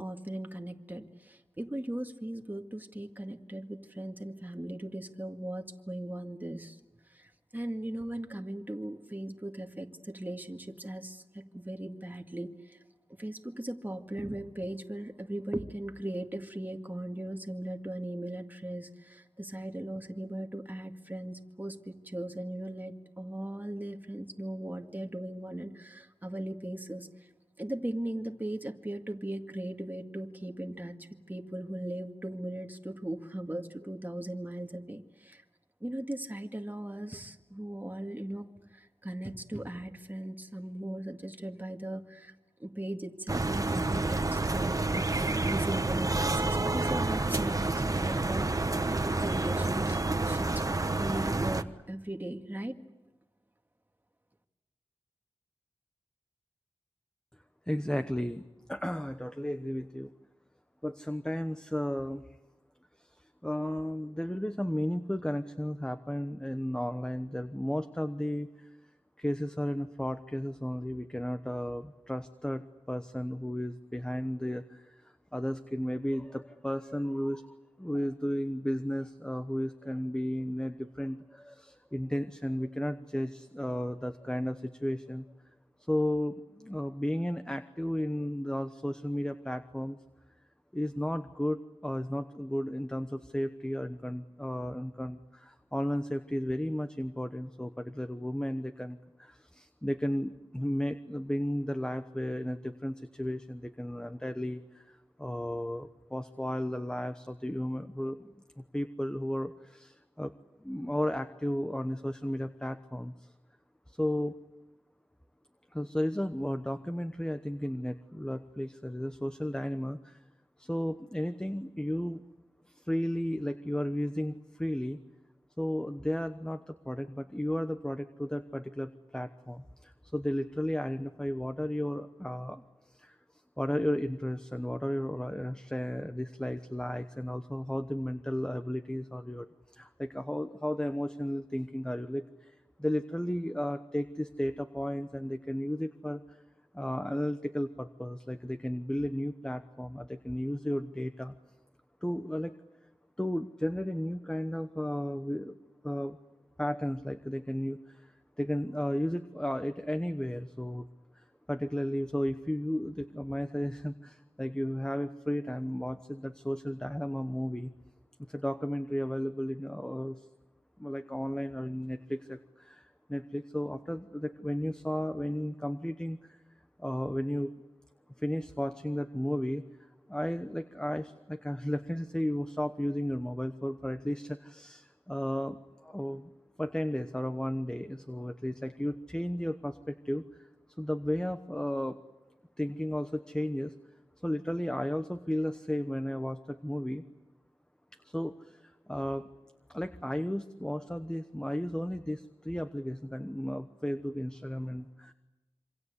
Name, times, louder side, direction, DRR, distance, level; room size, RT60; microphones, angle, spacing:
voice 1, 0.0-6.8 7.1-12.8 13.2-27.3 27.6-35.4 35.8-38.4 38.7-42.3 42.6-50.6 50.9-52.8, right 1 dB, 20° right, 4 dB, 2.0 m, -38 dB
sound 1, 43.3-51.6, right 2 dB, 35° right, 1.2 m, -29 dB
voice 2, 57.7-60.1 60.8-62.2 63.0-63.1 63.4-68.7 69.2-85.3 85.9-90.0 90.7-110.3 110.6-113.3 113.9-114.3 115.7-120.2 120.6-122.2 122.7-125.0 125.6-133.2 133.6-139.5 139.7-142.5 142.8-146.4 146.7-151.3 152.0-152.5 153.2-155.6 155.8-156.2 156.6-158.1 158.4-160.9 161.2-167.7 168.3-170.3 170.8-176.4 176.8-177.5 178.2-179.6 180.1-186.3 186.6-190.5 190.8-192.0 192.6-193.7 194.2-197.0 198.0-199.3 199.7-205.1, equal, 10° left, 9 dB, 1.0 m, -34 dB
27.0 x 25.5 x 8.3 m, 1.0 s
wide cardioid pair, 80°, 10 cm